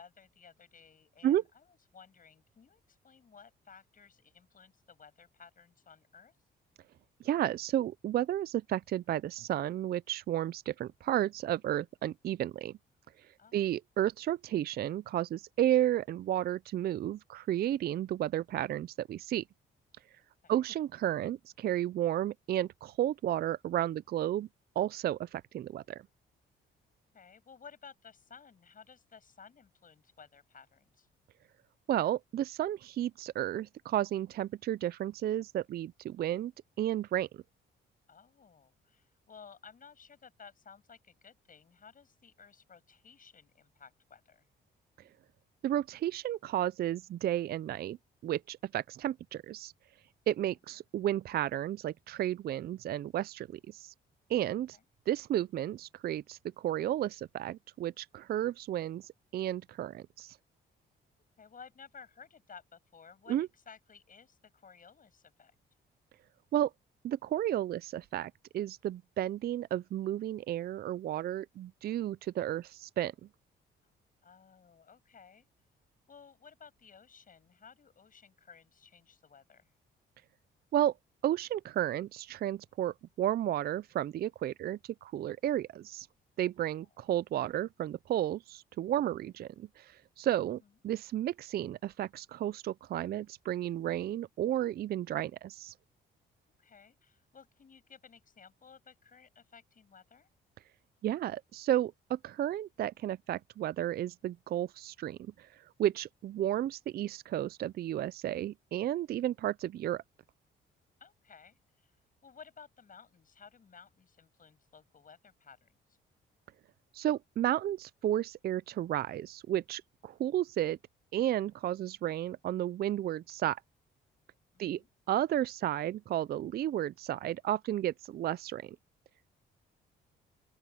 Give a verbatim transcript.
weather the other day, and Mhm. I was wondering, can you explain what factors influence the weather patterns on Earth? Yeah, so weather is affected by the sun, which warms different parts of Earth unevenly. Oh, The Earth's rotation causes air and water to move, creating the weather patterns that we see. okay. Ocean currents carry warm and cold water around the globe, also affecting the weather. Okay. Well, what about the sun? How does the sun influence weather patterns? Well, the sun heats Earth, causing temperature differences that lead to wind and rain. Oh, well, I'm not sure that that sounds like a good thing. How does the Earth's rotation impact weather? The rotation causes day and night, which affects temperatures. It makes wind patterns like trade winds and westerlies. And Okay. this movement creates the Coriolis effect, which curves winds and currents. Okay, well, I've never heard of that before. What Mhm. exactly is the Coriolis effect? Well, the Coriolis effect is the bending of moving air or water due to the Earth's spin. Oh, okay. Well, what about the ocean? How do ocean currents change the weather? Well, ocean currents transport warm water from the equator to cooler areas. They bring Oh. cold water from the poles to warmer regions. So, Hmm. this mixing affects coastal climates, bringing rain or even dryness. Okay. Well, can you give an example of a current affecting weather? Yeah, so a current that can affect weather is the Gulf Stream, which warms the east coast of the U S A and even parts of Europe. Okay. Well, what about the mountains? How do mountains influence local weather patterns? So, mountains force air to rise, which cools it and causes rain on the windward side. The Hmm. other side, called the leeward side, often gets less rain.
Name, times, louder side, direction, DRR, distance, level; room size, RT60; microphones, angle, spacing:
voice 1, 0.0-6.4 13.4-13.7 20.4-20.5 26.9-31.1 38.1-44.5 50.4-50.5 54.7-54.8 61.4-65.5 74.2-75.5 76.1-79.7 90.6-90.7 96.6-100.3 111.0-112.0 112.2-116.0 124.5-124.9, left 6 dB, 45° left, 7.3 m, -56 dB
voice 2, 7.2-12.7 13.5-19.4 20.5-24.5 24.8-26.0 31.9-36.5 36.8-37.3 45.6-48.0 48.2-49.7 50.3-53.9 54.3-54.8 55.1-60.4 63.3-63.5 66.5-66.7 67.0-73.1 80.7-80.9 81.2-86.1 86.4-95.7 101.0-105.5 105.8-110.0 116.9-120.8 121.1-123.6 124.6-124.8 125.1-128.8, right 12 dB, 50° right, 0.4 m, -32 dB
open air
cardioid pair, 90°, 20 cm